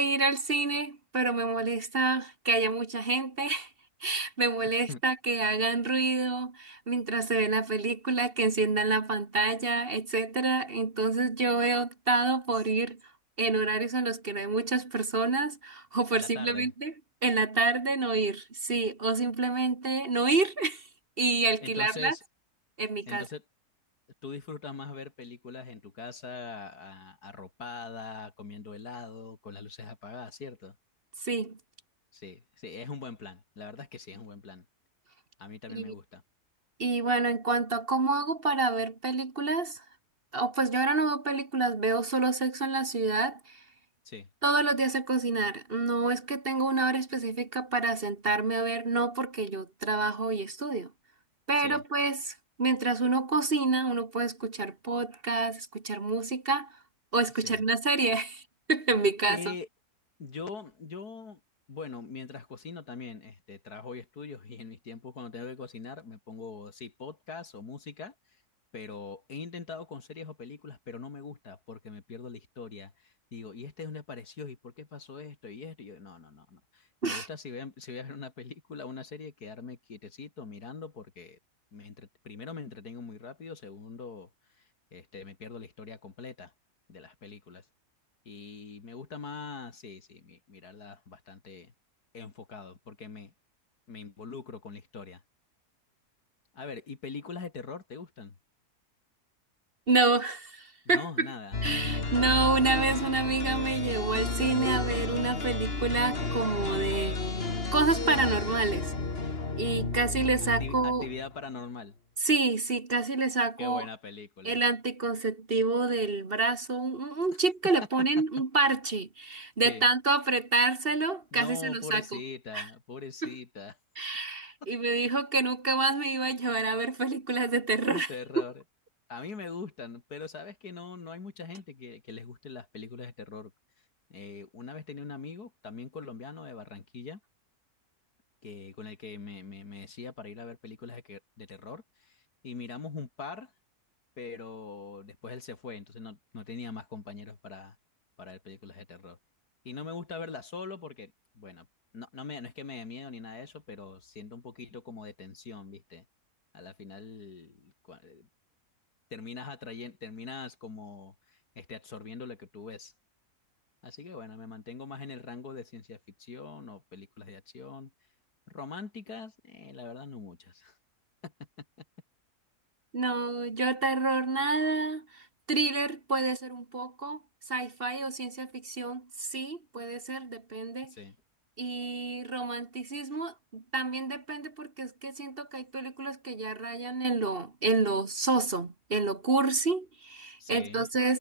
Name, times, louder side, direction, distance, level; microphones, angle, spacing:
voice 1, 0.0-3.7 4.0-13.0 13.4-16.9 17.2-20.8 21.2-22.1 22.8-23.3 31.2-31.6 35.7-35.9 36.8-39.8 40.3-43.6 44.4-50.9 51.5-52.3 52.6-56.7 57.1-58.4 58.7-59.5 77.0-77.3 99.9-101.3 101.6-107.4 107.7-108.9 109.6-111.1 112.2-113.9 114.4-122.2 122.5-122.7 123.2-123.3 124.0-128.1 128.4-128.5 172.9-175.1 175.5-177.2 177.5-180.9 181.6-191.2, right 3 dB, 35° right, 1.9 m, -28 dB
voice 2, 16.1-16.7 21.6-22.2 23.1-23.4 24.2-30.7 32.1-34.7 35.4-36.2 44.0-44.3 51.5-51.8 57.4-57.6 59.3-59.7 60.2-61.4 61.7-68.1 68.7-81.4 81.7-84.3 84.6-84.7 84.9-86.5 86.9-87.7 88.2-91.7 92.1-93.3 93.9-95.2 96.5-98.3 100.8-101.6 110.4-112.0 113.6-114.6 119.6-119.9 121.3-123.8 127.9-128.6 129.1-133.5 134.1-137.2 138.4-143.5 144.2-147.8 148.2-149.2 149.6-151.7 151.9-156.0 156.5-158.3 159.1-162.9 163.8-167.9 168.5-170.8 171.2-171.3 171.6-171.7 180.9-181.2 183.1-183.2 190.4-190.9, left 4 dB, 80° left, 3.1 m, -42 dB
sound 1, 101.5-111.3, left 3 dB, 40° left, 2.7 m, -32 dB
omnidirectional pair, 1.7 m